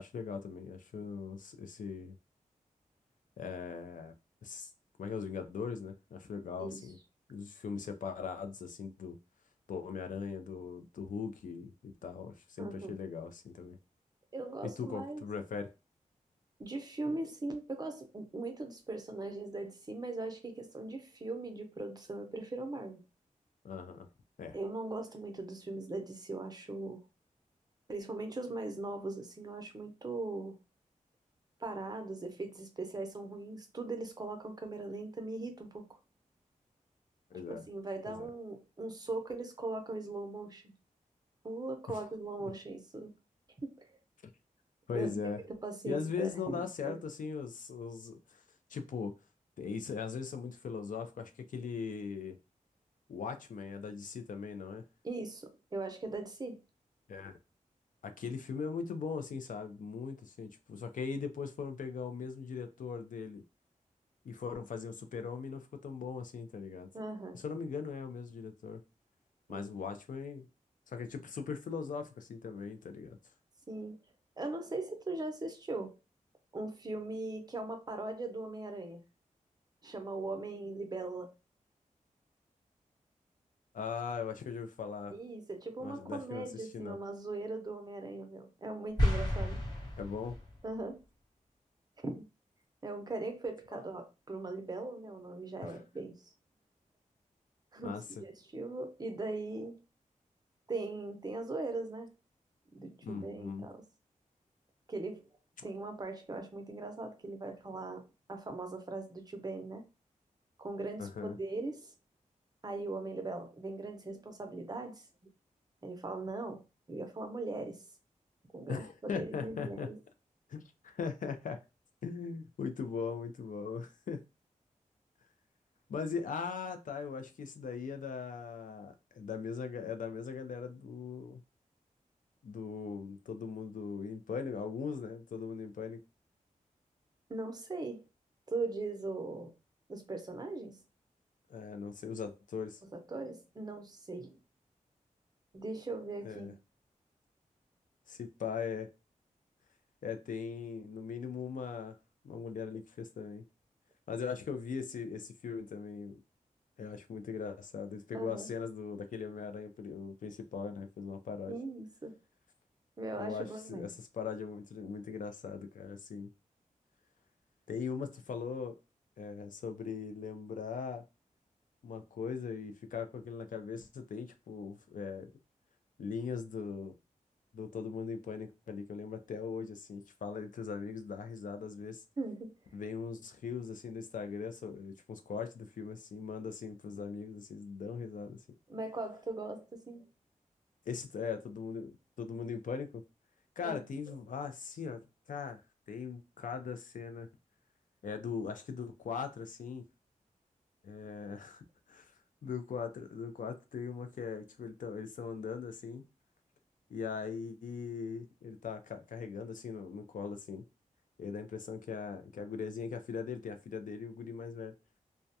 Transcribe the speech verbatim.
Acho legal também. Acho esse, é, esse- como é que é os Vingadores, né? Acho legal, assim, Isso. os filmes separados, assim, do, do Homem-Aranha, do, do Hulk e tal. Acho, sempre achei Aham. legal, assim, também. Eu E gosto tu, qual que tu mais prefere? de filme, sim. Eu gosto muito dos personagens da D C, mas eu acho que em questão de filme, de produção, eu prefiro a Marvel. Aham, é. Eu não gosto muito dos filmes da D C, eu acho, principalmente os mais novos, assim, eu acho muito parados, efeitos especiais são ruins, tudo eles colocam câmera lenta, me irrita um pouco. Pois Tipo é, assim, vai dar pois é. um, um soco, eles colocam slow motion. Pula, coloca slow motion, isso não Pois tenho é. muita E às paciência pra vezes não dá certo, isso. assim, os, os... Tipo, isso às vezes é muito filosófico. Acho que aquele Watchmen é da D C também, não é? Isso, eu acho que é da D C. É. Aquele filme é muito bom, assim, sabe? Muito, assim, tipo... Só que aí depois foram pegar o mesmo diretor dele e foram fazer o Super-Homem e não ficou tão bom assim, tá ligado? Se Aham. eu não me engano, é o mesmo diretor. Mas o Watchmen... Só que é, tipo, super filosófico, assim, também, tá ligado? Sim. Eu não sei se tu já assistiu um filme que é uma paródia do Homem-Aranha. Chama O Homem Libélula. Ah, eu acho que eu já ouvi falar, Isso, é tipo mas uma acho que eu não comédia, assisti, assim, é não. uma zoeira do Homem-Aranha, meu. É muito engraçado. É bom? Aham. É um carinha que foi picado por uma libélula, né? O nome já é bem Massa. sugestivo. E daí tem, tem as zoeiras, né? Do tio Ben e Uhum. tal. Que ele tem uma parte que eu acho muito engraçada, que ele vai falar a famosa frase do tio Ben, né? Com grandes Aham. poderes, aí o homem libela, vem grandes responsabilidades? Aí ele fala, não, eu ia falar mulheres. Com grandes poderes e mulheres. Muito bom, muito bom. Mas, e- ah, tá, eu acho que esse daí é da, é da mesma, ga- é da mesma galera do, do Todo Mundo em Pânico, alguns, né? Todo Mundo em Pânico. Não sei. Tu diz o, os personagens? É, não sei, os Os atores. atores? Não sei. Deixa eu ver aqui. É, se pá, é, é, tem no mínimo uma, uma mulher ali que fez também. Mas eu acho que eu vi esse, esse filme também. Eu acho muito engraçado. Ele pegou as Aham. cenas do, daquele Homem-Aranha pri- o principal, né? Fez uma paródia. Isso. Eu Eu acho acho bom esse- também. essas paródias muito, muito engraçado, cara, assim. Tem umas, tu falou, é, sobre lembrar uma coisa e ficar com aquilo na cabeça. Tem, tipo, é, linhas do, do Todo Mundo em Pânico ali, que eu lembro até hoje, assim. A gente fala entre os amigos, dá risada às vezes. Vem uns reels, assim, no Instagram, sobre, tipo, uns cortes do filme, assim, manda, assim, pros amigos, assim, eles dão risada, assim. Mas qual que tu gosta, assim? Esse, é, todo mundo, todo mundo em pânico. Cara, tem, Isso. ah, assim, ó, cara, tem cada cena, é do, acho que do quatro assim, é, do quatro do quatro tem uma que é, tipo, ele tão- eles estão andando, assim, e aí ele tá ca- carregando, assim, no, no colo, assim, e dá a impressão que a, que a guriazinha, que é a filha dele, tem a filha dele e o guri mais velho.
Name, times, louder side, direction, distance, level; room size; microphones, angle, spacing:
voice 1, 0.0-2.1 3.4-4.1 4.4-4.7 5.0-7.0 7.3-9.2 9.7-13.8 14.6-15.7 23.6-24.1 24.4-24.6 37.3-37.6 38.1-38.3 41.9-42.0 42.4-42.5 44.9-45.4 45.9-48.4 48.7-49.1 49.6-52.4 53.1-54.8 57.1-57.4 58.0-63.4 64.2-66.9 67.3-68.8 69.5-70.5 70.9-73.2 83.7-85.1 85.8-87.0 90.0-90.4 93.7-93.9 95.6-95.8 97.8-98.2 103.0-103.7 111.0-111.4 118.7-119.9 120.5-121.6 122.0-124.2 125.9-131.4 132.4-136.0 141.5-142.8 146.2-146.5 148.1-148.9 150.0-152.0 152.2-153.4 154.1-156.2 156.8-161.5 163.1-166.3 167.7-168.8 169.2-171.0 171.8-175.3 176.0-176.9 177.5-182.0 182.7-188.4 190.9-193.0 193.6-195.0 195.3-195.6 195.9-197.3 198.0-199.8 200.8-202.1 202.4-206.0 206.9-210.6 211.2-214.7, left 6 dB, 75° left, 0.4 m, -40 dB
voice 2, 12.6-13.0 14.3-15.2 16.6-23.0 24.5-27.0 27.9-30.6 31.6-36.0 37.5-40.7 41.4-43.1 43.6-43.9 44.9-45.2 45.5-47.0 55.0-56.6 66.9-67.4 69.5-69.7 73.7-74.0 74.4-75.9 76.5-79.0 79.8-81.3 85.1-89.6 90.6-91.0 92.0-92.2 92.8-96.3 97.7-99.8 100.7-102.1 102.7-103.8 104.9-105.3 105.6-109.8 110.6-111.9 112.6-115.1 115.8-116.6 116.9-117.8 118.5-120.0 137.3-138.0 138.5-139.5 139.9-140.8 142.9-144.4 145.5-146.5 158.1-158.5 161.5-162.1 163.0-163.9 182.2-182.5 188.7-190.0 193.6-193.8, right 2 dB, 30° right, 0.6 m, -40 dB
sound 1, 89.0-90.6, left 1 dB, 30° left, 0.9 m, -31 dB
2.3 x 2.1 x 2.6 m
wide cardioid pair, 100°, 14 cm